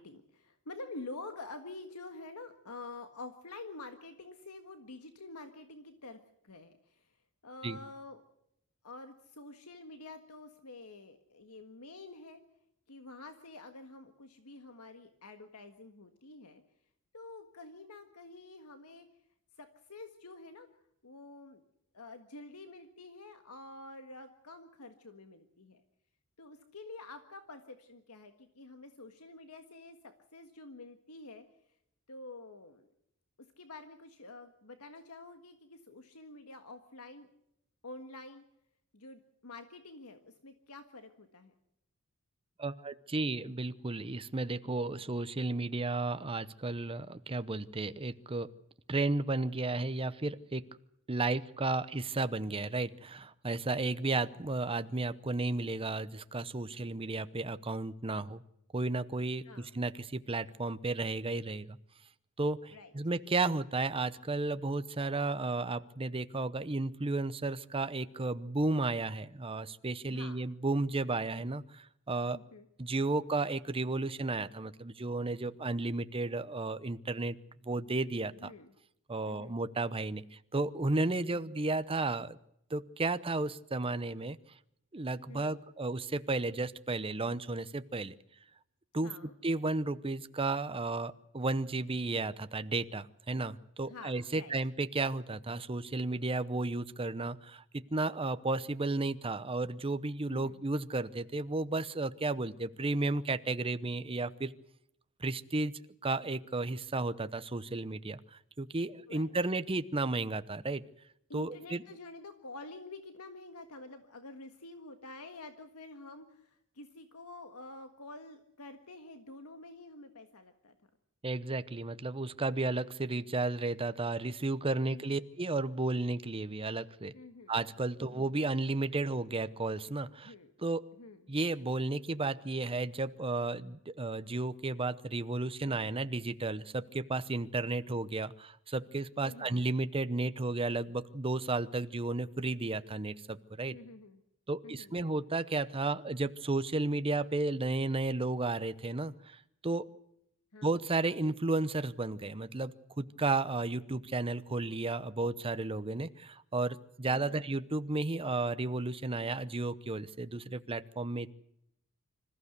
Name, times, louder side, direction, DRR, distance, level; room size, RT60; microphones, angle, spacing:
voice 1, 0.0-6.2 6.4-7.0 7.4-8.2 8.8-12.4 12.9-16.6 17.1-19.1 19.6-20.7 21.0-21.6 21.9-25.8 26.4-30.0 30.3-31.4 32.1-32.8 33.6-37.3 37.8-38.4 38.9-41.5 53.7-54.2 59.4-59.7 62.7-62.9 70.1-70.4 72.3-72.6 78.4-78.7 79.3-79.6 81.3-81.5 85.3-85.6 89.0-89.3 93.9-94.6 100.3-100.6 109.1-109.3 111.3-120.7 124.9-125.2 127.1-127.5 128.0-128.2 130.2-130.5 131.0-131.2 139.2-139.5 143.7-144.2 144.6-144.9 150.5-150.7 157.3-157.4, left 2 dB, 85° left, 7 dB, 1.6 m, -48 dB
voice 2, 42.6-48.5 48.9-50.6 51.1-58.4 58.7-61.8 62.4-72.4 72.8-77.4 77.6-78.5 79.1-82.4 82.7-84.4 84.9-88.2 88.9-89.1 89.4-104.5 105.2-105.7 106.0-108.2 108.6-110.8 111.3-111.8 121.2-127.1 127.5-130.3 130.6-130.9 131.3-143.8 144.5-149.9 150.6-161.3, right 2 dB, 25° right, 13 dB, 0.8 m, -33 dB
26.0 x 15.0 x 8.2 m, 0.77 s
head